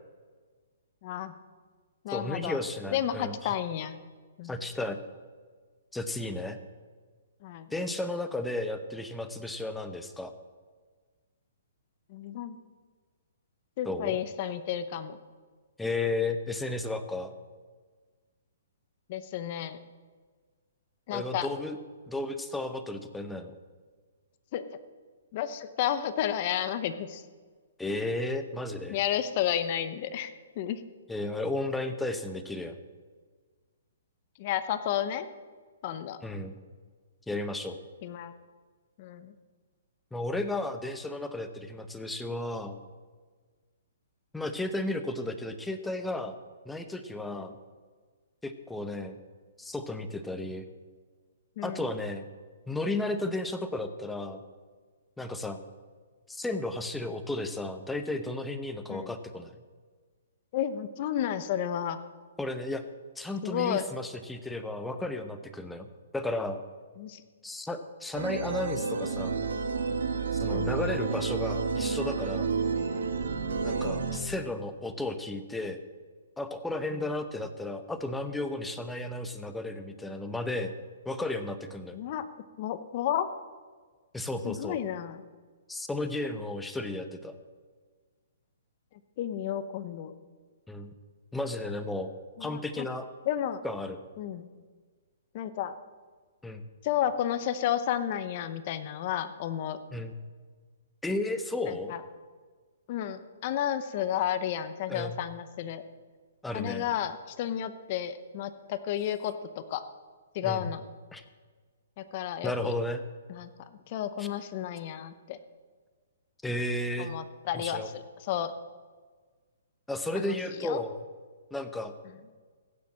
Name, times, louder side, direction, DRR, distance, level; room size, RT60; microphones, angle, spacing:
voice 1, 1.0-1.3 2.0-2.6 2.9-4.0 4.4-4.5 7.4-7.7 12.1-12.6 13.8-15.2 19.1-19.8 21.1-21.5 24.5-24.7 25.3-27.2 28.9-30.8 34.4-35.3 35.8-36.2 38.0-38.3 39.0-39.3 47.3-47.5 51.6-51.9 58.9-59.2 60.5-62.0 63.4-63.9 67.0-67.2 70.5-70.8 76.9-77.1 81.9-82.2 82.6-83.3 84.4-85.2 89.2-90.1 92.4-92.9 93.3-93.6 94.2-94.5 95.3-95.7 96.8-99.8 101.7-102.0 102.9-105.8 106.5-109.8 110.3-110.8 112.0-112.7 113.3-113.5 113.9-115.4 117.0-118.5 120.2-120.8, left 10 dB, 40° left, 12 dB, 0.8 m, -32 dB
voice 2, 2.1-3.5 4.4-5.0 5.9-6.6 7.7-10.3 13.8-14.2 15.8-17.3 21.1-21.8 22.1-23.5 27.8-29.0 31.1-32.8 36.2-36.6 37.3-37.8 40.1-42.8 44.3-46.4 46.7-47.6 48.4-49.2 49.6-50.7 51.6-52.3 52.7-54.4 55.2-55.6 56.3-59.6 62.4-62.8 63.2-65.9 66.1-66.6 67.4-69.4 70.4-72.5 73.6-75.8 76.4-80.7 81.0-82.0 84.1-84.8 85.7-87.4 90.7-90.9 91.3-92.1 92.4-93.1 93.6-94.0 96.4-96.7 99.9-100.2 101.0-101.9 104.9-105.2 106.4-106.9 110.4-110.7 111.1-111.2 112.4-113.0 114.2-114.3 116.4-117.1 117.5-117.9 119.9-121.0 121.5-121.9, left 2 dB, 5° left, 8 dB, 0.8 m, -33 dB
sound 1, 68.1-74.2, right 5 dB, 80° right, 1.6 m, -30 dB
16.0 x 6.9 x 7.5 m, 1.5 s
hypercardioid pair, 150°, 0 cm